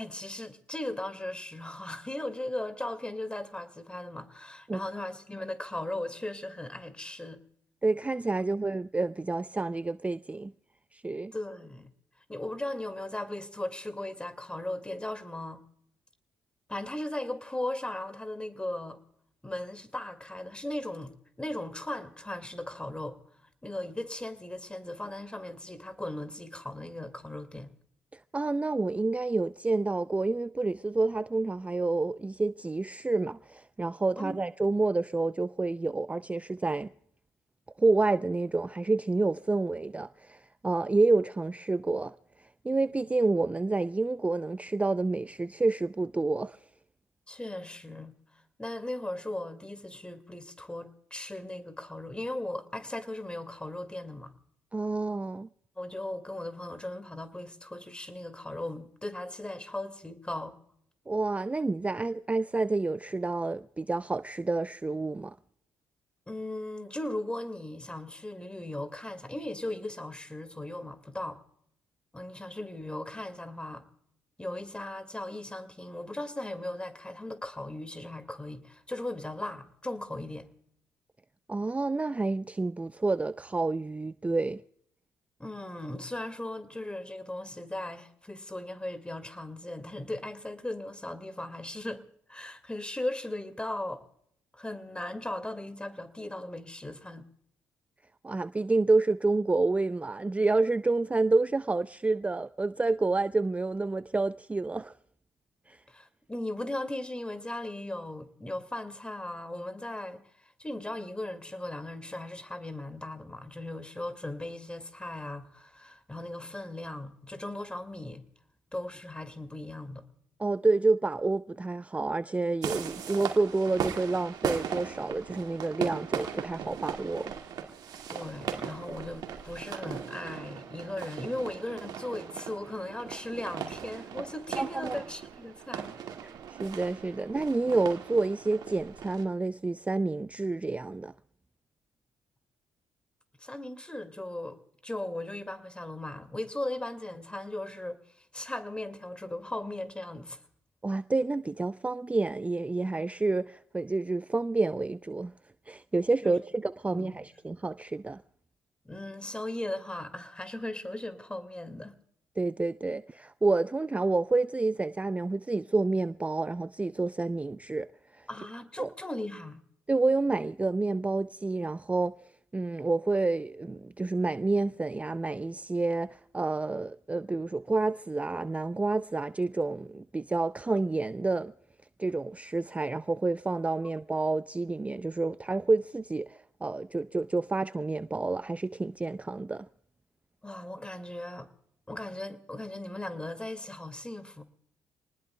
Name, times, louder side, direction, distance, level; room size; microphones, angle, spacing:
voice 1, 0.0-7.4 11.3-11.9 12.3-15.6 16.7-19.0 19.4-23.2 23.6-27.7 34.2-34.4 47.3-48.2 48.6-54.3 55.8-60.6 66.3-71.4 72.1-73.9 74.4-80.5 85.4-92.0 92.3-94.1 94.5-97.3 105.9-118.2 118.7-120.0 128.1-135.9 143.4-150.4 156.2-156.3 156.9-157.2 158.8-162.0 168.3-169.6 190.4-191.5 191.9-194.4, left 1 dB, 15° left, 2.2 m, -37 dB
voice 2, 7.8-10.5 10.9-11.3 28.1-36.9 37.8-42.1 42.6-46.6 54.7-55.5 61.1-65.3 81.5-84.6 98.2-104.9 105.7-105.8 120.4-127.3 134.6-135.0 136.2-141.1 150.8-155.3 155.7-158.2 162.4-167.9 168.1-168.3 168.8-168.9 169.9-172.1 172.5-181.5 182.0-189.7, right 3 dB, 20° right, 0.5 m, -29 dB
sound 1, 122.6-139.2, right 8 dB, 65° right, 2.1 m, -38 dB
27.5 x 19.5 x 2.3 m
hypercardioid pair, 50°, 8 cm